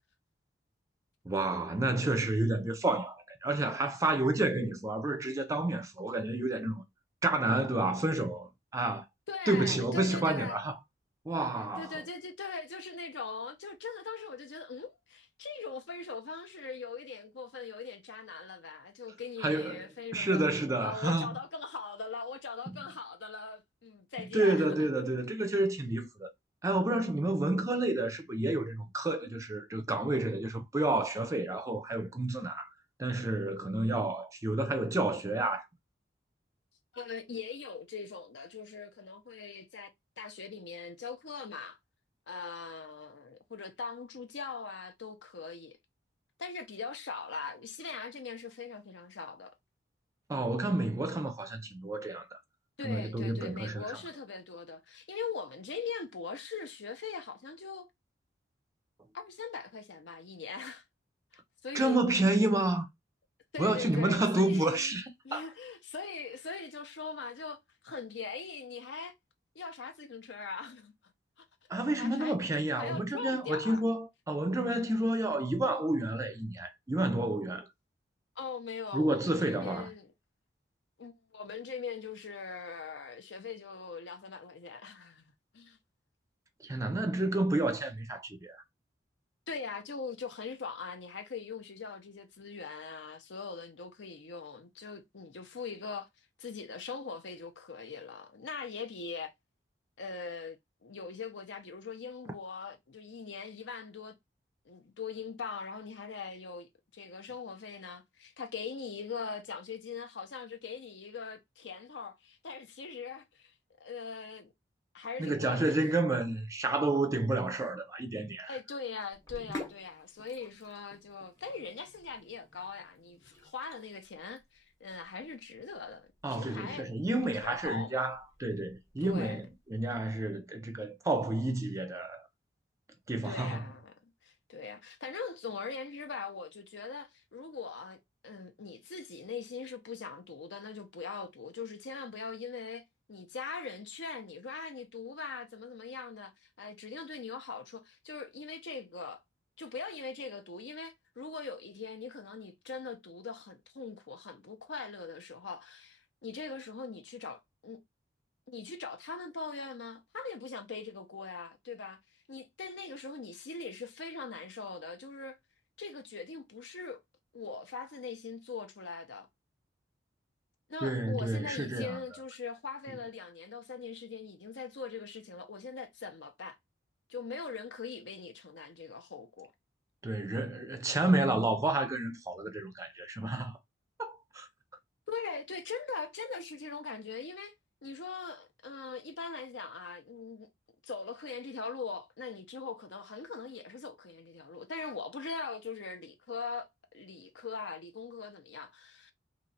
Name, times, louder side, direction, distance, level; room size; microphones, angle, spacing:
voice 1, 1.3-6.8 7.2-9.0 9.5-10.7 11.3-11.9 19.4-19.8 20.1-21.3 24.3-26.3 26.6-32.7 33.0-35.7 50.3-52.4 52.8-54.0 61.7-62.9 63.6-65.4 71.7-77.7 78.9-79.9 86.6-88.6 115.2-118.5 126.2-132.3 133.1-133.6 170.8-172.0 180.0-183.6 184.0-184.5, right 2 dB, 15° right, 0.4 m, -30 dB
voice 2, 9.3-10.6 11.4-20.5 20.8-24.9 36.9-39.9 40.2-41.8 42.3-45.8 46.4-49.5 52.8-57.9 59.1-60.8 61.6-62.0 63.5-64.9 65.2-67.6 67.8-69.1 69.5-70.9 71.4-71.5 72.0-72.4 72.8-73.8 78.4-80.1 81.0-85.2 85.5-85.8 89.5-96.1 96.4-99.3 100.0-104.2 104.7-113.5 113.8-114.5 114.9-115.8 118.5-126.9 127.4-128.1 129.0-129.4 133.2-142.8 143.1-146.3 146.6-149.2 149.6-157.8 158.5-162.0 162.3-165.4 165.8-167.0 167.3-169.3 170.7-176.6 177.1-179.5 185.1-187.5 187.8-190.5 190.8-196.7 196.9-199.1, left 5 dB, 80° left, 0.6 m, -41 dB
Sink (filling or washing), 119.1-130.0, left 2 dB, 20° left, 0.7 m, -51 dB
3.0 x 2.7 x 2.6 m
head